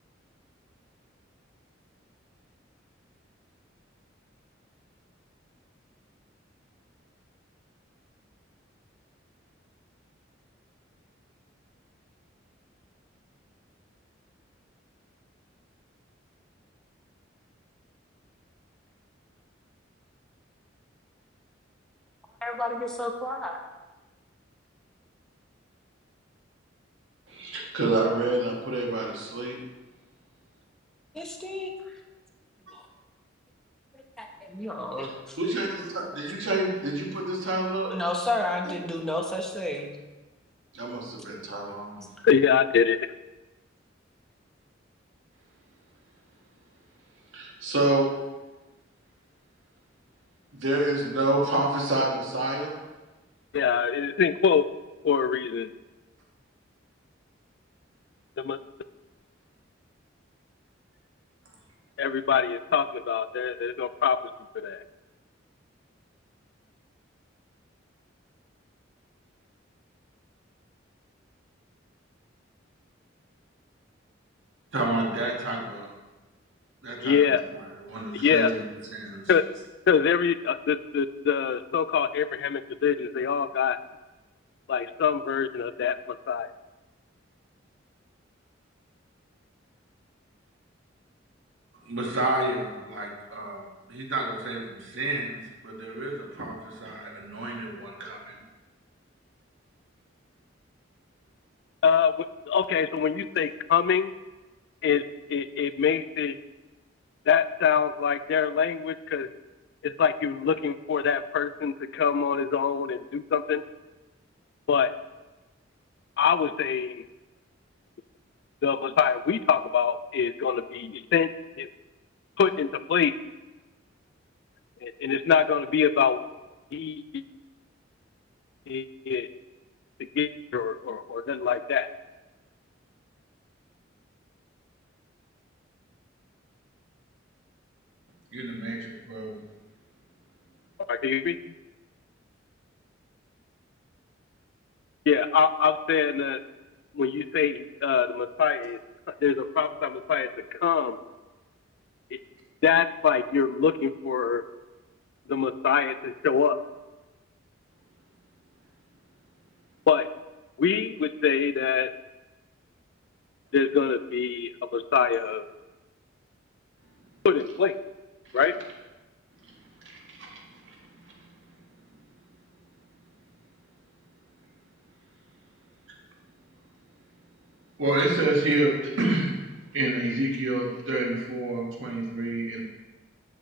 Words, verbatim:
Warga Sokoa. Because I read and I put everybody to sleep. Misty? No. Who changed this time? Did you change? Did you put this time up? No, sir. I didn't do no such thing. That must have been time. Yeah, I did it. So there is no prophesied Messiah? Yeah, it's in quote for a reason. Everybody is talking about there. There's no prophecy for that. Talking about that type of that type yeah, of yeah. Because every uh, the, the the so-called Abrahamic religions, they all got like some version of that Messiah. Messiah, like uh, he's not gonna save from sins, but there is a prophesied anointed one coming. Uh, okay, so when you say coming, it it, it makes it that sounds like their language because it's like you're looking for that person to come on his own and do something. But I would say the Messiah we talk about is going to be sent, it's put into place, and it's not going to be about he to get or, or, or nothing like that. You're in the matrix, bro. All right, can you hear me? Yeah, I, I'm saying that when you say uh, the Messiah, there's a prophesied Messiah to come, it, that's like you're looking for the Messiah to show up. But we would say that there's going to be a Messiah put in place, right? Well, it says here in Ezekiel thirty-four, twenty-three, and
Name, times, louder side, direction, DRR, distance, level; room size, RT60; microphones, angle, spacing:
voice 1, 22.4-23.6 31.1-32.0 32.7-32.9 34.2-35.4 37.9-39.9, left 1 dB, 5° left, 0 dB, 0.9 m, -31 dB
voice 2, 27.3-29.6 32.7-32.8 35.4-37.9 38.6-38.8 40.7-42.0 47.3-48.1 50.5-52.8 74.7-75.9 76.8-77.4 77.8-78.6 78.9-79.3 91.9-93.6 93.9-98.4 138.3-139.4 168.3-168.4 169.4-169.5 169.8-171.3 177.8-179.3 179.7-182.6, right 2 dB, 85° right, -1 dB, 1.8 m, -29 dB
voice 3, 42.2-43.0 53.5-54.6 55.0-55.7 58.4-58.6 62.0-64.2 64.5-64.8 77.0-77.4 78.1-78.5 79.3-79.4 79.9-83.8 84.7-86.5 101.8-104.1 104.8-105.0 105.3-106.4 107.3-109.3 109.8-113.6 114.7-114.9 116.2-117.0 118.6-121.3 121.6-121.7 122.4-123.1 124.8-126.2 126.7-127.2 128.7-129.3 130.1-131.9 140.9-141.4 145.1-146.4 146.9-148.8 149.2-151.0 152.1-152.2 152.6-154.4 155.3-156.6 159.9-160.1 160.6-161.9 163.5-165.4 167.2-167.7 168.3-168.6, left 7 dB, 60° left, 13 dB, 0.3 m, -24 dB
8.5 x 7.8 x 3.2 m, 1.1 s
head